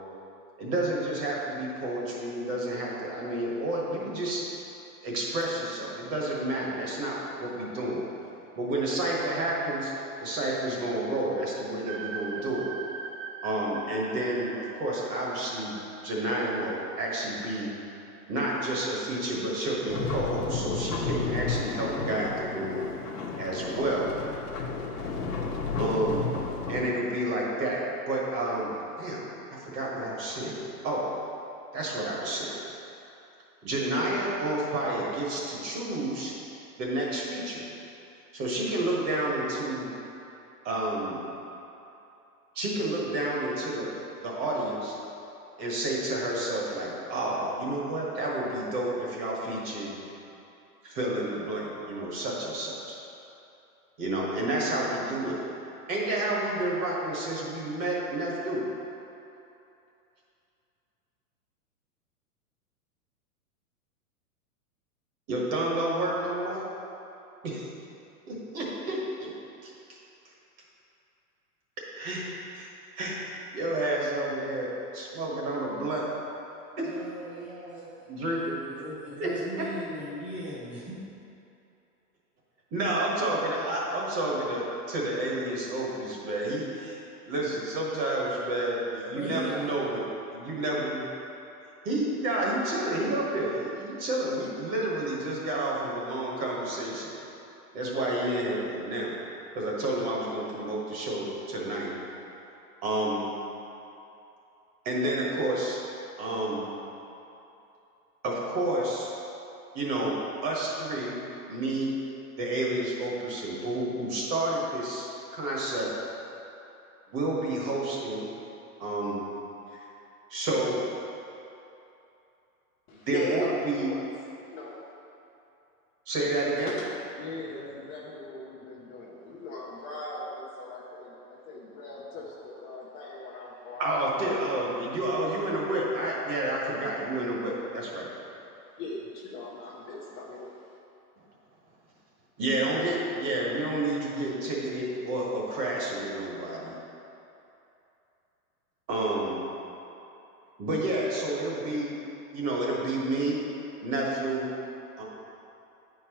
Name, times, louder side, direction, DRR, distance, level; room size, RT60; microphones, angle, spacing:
voice 1, 0.6-4.4 5.0-8.0 8.6-9.9 10.2-12.7 13.4-17.7 18.3-22.8 23.4-24.2 25.8-26.3 26.7-29.2 29.5-30.6 30.8-31.0 31.7-32.6 33.6-36.3 36.8-37.7 38.3-39.9 40.6-41.2 42.5-43.9 44.2-45.0 45.6-50.0 50.8-53.0 54.0-55.4 55.9-58.6 65.3-66.6 67.4-67.6 68.3-69.3 69.9-70.0 71.9-72.7 72.9-73.2 73.5-76.1 76.8-76.9 78.1-78.6 79.2-79.3 82.7-90.0 90.3-91.0 91.8-97.2 97.7-99.1 99.5-101.9 102.8-103.2 104.8-105.8 106.2-106.6 108.2-109.1 109.7-110.1 110.4-111.1 111.5-112.0 112.4-115.9 117.1-118.2 118.8-119.2 119.7-119.8 120.3-120.8 123.1-123.9 126.1-126.7 133.8-138.1 142.4-146.7 148.9-149.3 150.6-151.9 152.3-153.4 153.8-154.5 155.0-155.1, right 1 dB, 35° right, -3 dB, 1.6 m, -30 dB
sound 1, 11.9-18.1, right 6 dB, 60° right, 0.5 m, -42 dB
sound 2, 19.9-26.8, left 4 dB, 80° left, 1.1 m, -32 dB
voice 2, 76.7-81.0 89.1-89.7, equal, 5° right, -8 dB, 0.9 m, -39 dB
voice 3, 122.9-124.0 124.4-124.8 126.7-126.8 127.2-134.4 138.8-140.8, left 2 dB, 30° left, -4 dB, 0.6 m, -39 dB
9.4 x 4.7 x 3.1 m, 2.8 s
hypercardioid pair, 125°, 46 cm